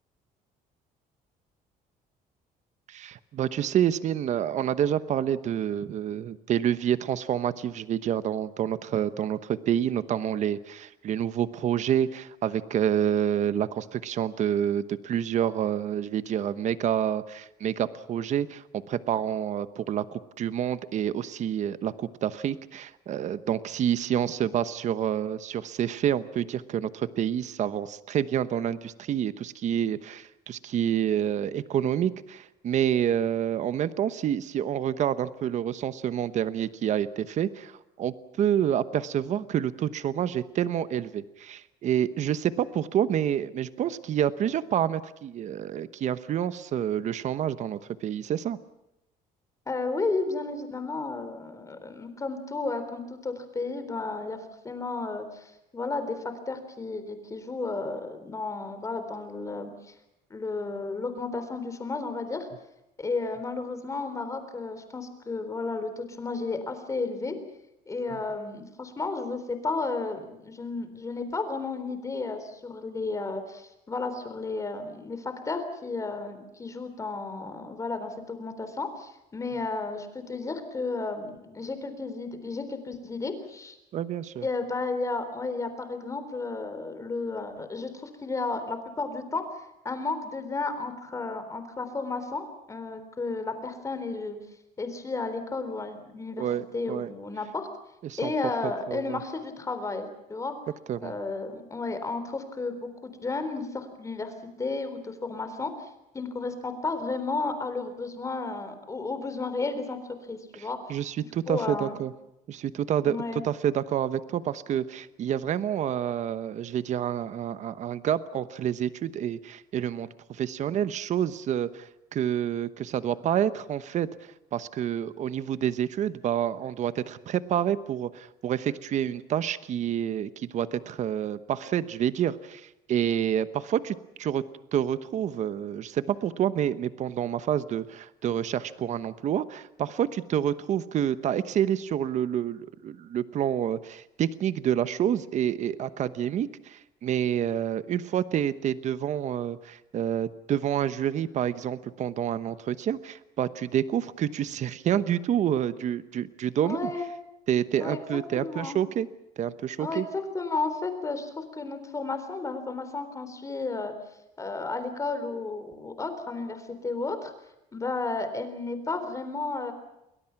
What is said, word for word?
Bah, tu sais, Yasmine, euh, on a déjà parlé de, euh, des leviers transformatifs, je vais dire, dans, dans notre, dans notre pays, notamment les, les nouveaux projets avec euh, la construction de, de plusieurs, euh, je vais dire, méga, méga projets en préparant euh, pour la Coupe du Monde et aussi euh, la Coupe d'Afrique. Euh, donc, si, si on se base sur, euh, sur ces faits, on peut dire que notre pays s'avance très bien dans l'industrie et tout ce qui est, tout ce qui est euh, économique. Mais euh, en même temps, si, si on regarde un peu le recensement dernier qui a été fait, on peut apercevoir que le taux de chômage est tellement élevé. Et je ne sais pas pour toi, mais, mais je pense qu'il y a plusieurs paramètres qui, euh, qui influencent euh, le chômage dans notre pays, c'est ça? Euh, oui, oui, bien évidemment, euh, comme tout, euh, comme tout autre pays, ben, il y a forcément euh, voilà, des facteurs qui, qui jouent euh, dans, voilà, dans le, le- l'augmentation du chômage, on va dire. Et euh, malheureusement, au Maroc, euh, je pense que voilà, le taux de chômage il est assez élevé. Et euh, franchement, je ne sais pas, euh, je, n- je n'ai pas vraiment une idée euh, sur les, euh, voilà, sur les, euh, les facteurs qui, euh, qui jouent dans, voilà, dans cette augmentation. Mais euh, je peux te dire que euh, j'ai quelques idées, j'ai quelques idées. Oui, bien sûr. Et, euh, bah, il y a, ouais, il y a par exemple, euh, le, euh, je trouve qu'il y a la plupart du temps un manque de lien entre, euh, entre la formation euh, que la personne elle, elle suit à l'école ou à Oui, l'université oui. ou n'importe Et son et, propre euh, et le travail. marché du travail, tu vois. Exactement. Euh, ouais, on trouve que beaucoup de jeunes ils sortent de l'université ou de formation qui ne correspondent pas vraiment à leurs besoins, euh, aux, aux besoins réels des entreprises, tu vois. Je suis Du tout à coup, fait euh, d'accord. Je suis tout à, tout à ouais. fait d'accord avec toi parce que il y a vraiment, euh, je vais dire, un, un- un gap entre les études et, et le monde professionnel, chose euh, que, que ça doit pas être en fait, parce que au niveau des études, bah, on doit être préparé pour, pour effectuer une tâche qui, est- qui doit être euh, parfaite, je vais dire. Et parfois, tu, tu re- te retrouves, euh, je sais pas pour toi, mais, mais pendant ma phase de, de recherche pour un emploi, parfois, tu te retrouves que tu as excellé sur le, le- le- le plan euh, technique de la chose et, et académique, mais euh, une fois tu es, devant, euh, euh, devant un jury, par exemple, pendant un entretien, bah, tu découvres que tu sais rien du tout euh, du, du, du domaine. Ouais, Tu es, un ouais, peu, t'es un peu exactement. choqué. T'es un peu Ouais, choqué. exactement. En fait, euh, je trouve que notre formation, bah, la formation qu'on suit euh, euh, à l'école ou, ou autre, à l'université ou autre, bah, elle n'est pas vraiment.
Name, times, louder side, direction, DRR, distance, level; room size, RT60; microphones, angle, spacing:
voice 1, 2.9-37.7 38.0-48.6 83.9-84.4 96.4-97.1 98.0-98.3 98.6-99.2 100.9-101.1 110.6-112.1 112.5-134.4 134.7-156.9 157.5-159.1 159.4-160.1, right 10 dB, 45° right, 14 dB, 1.0 m, -28 dB
voice 2, 49.7-54.4 54.6-59.9 60.3-62.5 63.0-67.4 67.9-83.8 84.4-94.4 94.8-96.5 96.7-97.7 98.2-100.5 101.0-104.3 104.6-105.9 106.1-110.0 110.3-110.8 111.5-112.0 113.0-113.4 156.6-157.1 157.8-158.0 158.3-158.8 159.8-160.0 160.3-163.9 164.4-167.3 167.7-169.7, left 3 dB, 20° left, 9 dB, 3.8 m, -33 dB
29.5 x 21.5 x 6.0 m, 0.90 s
cardioid pair, 155°, 16 cm